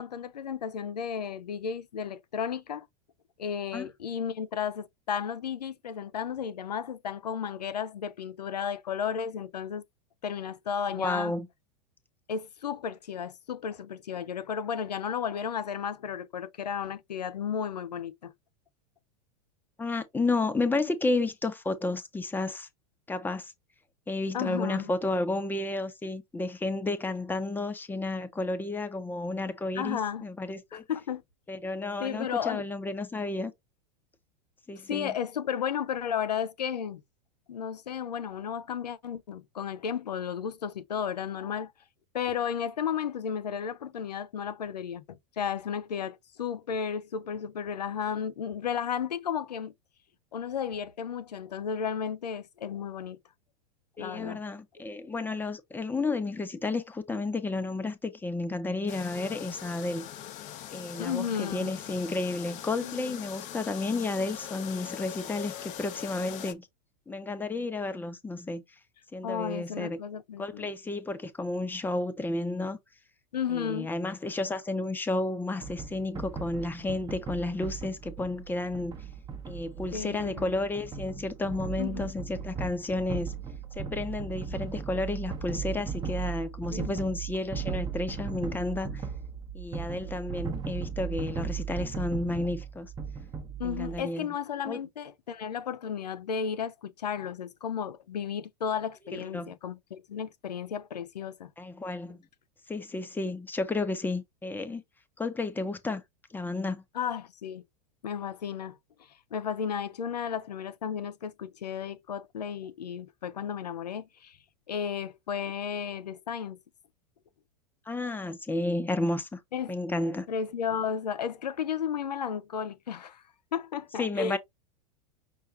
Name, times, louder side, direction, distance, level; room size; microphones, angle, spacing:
voice 1, 0.0-2.9 3.4-9.8 10.2-11.3 12.3-18.3 24.3-24.9 29.7-30.2 30.7-31.2 32.0-32.7 34.9-37.0 37.5-41.7 42.1-49.7 50.3-53.2 54.0-54.4 61.0-61.7 62.8-63.2 69.2-70.7 73.3-73.9 79.9-80.5 81.8-82.1 86.7-87.0 93.6-101.5 106.9-107.6 108.0-108.8 109.3-114.4 114.7-116.6 119.5-119.7 120.3-123.2 123.5-124.4, left 7 dB, 85° left, 0.7 m, -33 dB
voice 2, 11.0-11.5 19.8-22.7 23.1-23.5 24.1-30.9 31.5-33.5 34.7-35.1 54.0-60.1 60.7-66.7 67.1-68.6 69.1-70.0 70.4-72.8 73.5-79.0 79.5-83.3 83.7-89.0 89.5-92.9 93.6-94.3 94.7-94.8 99.1-99.5 101.6-102.2 102.7-104.8 105.2-106.0 106.3-106.8 117.9-119.4 119.7-120.3 124.0-124.4, left 2 dB, 10° left, 0.9 m, -32 dB
sound 1, 58.9-66.5, left 10 dB, 40° left, 0.8 m, -42 dB
sound 2, 75.6-94.0, right 6 dB, 20° right, 1.0 m, -37 dB
5.5 x 2.6 x 3.2 m
hypercardioid pair, 100°, 20 cm